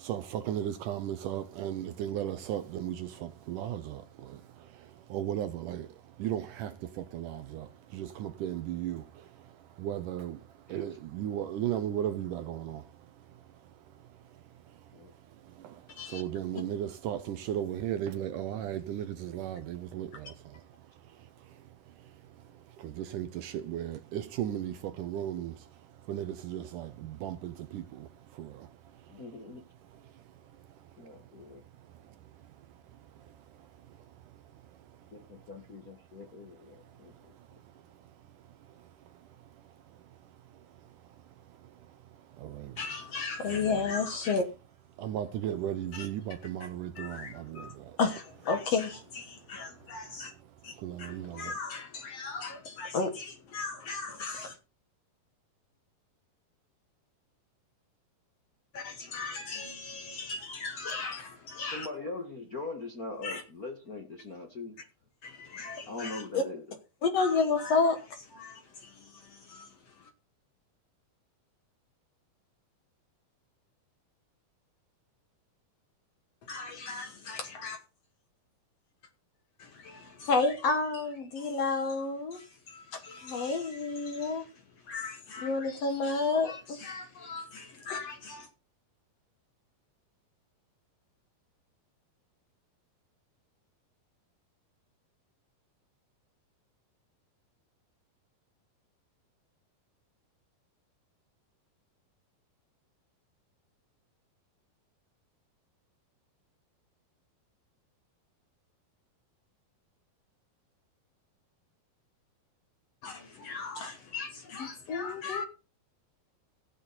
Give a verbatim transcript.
start fucking niggas' comments up, and if they let us up, then we just fuck the lives up, like, or whatever. Like, you don't have to fuck the lives up. You just come up there and be you, whether it, you are, you know, whatever you got going on. So again, when niggas start some shit over here, they be like, oh, all right, the niggas is live. They was lit last time. Because this ain't the shit where it's too many fucking rooms for niggas to just like bump into people, for real. Mm-hmm. Different countries and shit. All right. Oh, yeah, shit. I'm about to get ready, V. You about to moderate the room. I'll be right back. Okay. Because I know you know that. Oh. Somebody else just joined us now, uh, listening this now too. I don't know what that is. We don't give a fuck. Hey, um, D-Lo. Hey, Leah. You wanna come up?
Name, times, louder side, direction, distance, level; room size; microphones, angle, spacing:
voice 1, 0.0-9.3 9.8-12.9 15.5-20.6 21.5-21.6 22.8-25.7 26.1-28.7 32.0-32.1 42.4-42.8 43.4-43.7 45.0-48.0 50.7-51.6, right 11 dB, 75° right, 2.1 m, -36 dB
voice 2, 10.7-11.0 14.9-15.1 29.1-29.6 31.0-31.6 35.1-37.1 61.7-64.8 65.9-66.8, left 3 dB, 90° left, 0.8 m, -41 dB
voice 3, 42.8-44.5 45.9-46.1 47.0-47.7 48.0-50.3 50.6-54.5 58.7-61.9 63.2-63.4 65.2-66.4 67.0-69.7 76.5-77.8 79.7-84.5 84.9-88.5 113.0-115.4, left 4 dB, 60° left, 1.8 m, -33 dB
16.0 x 7.2 x 4.1 m
omnidirectional pair, 4.4 m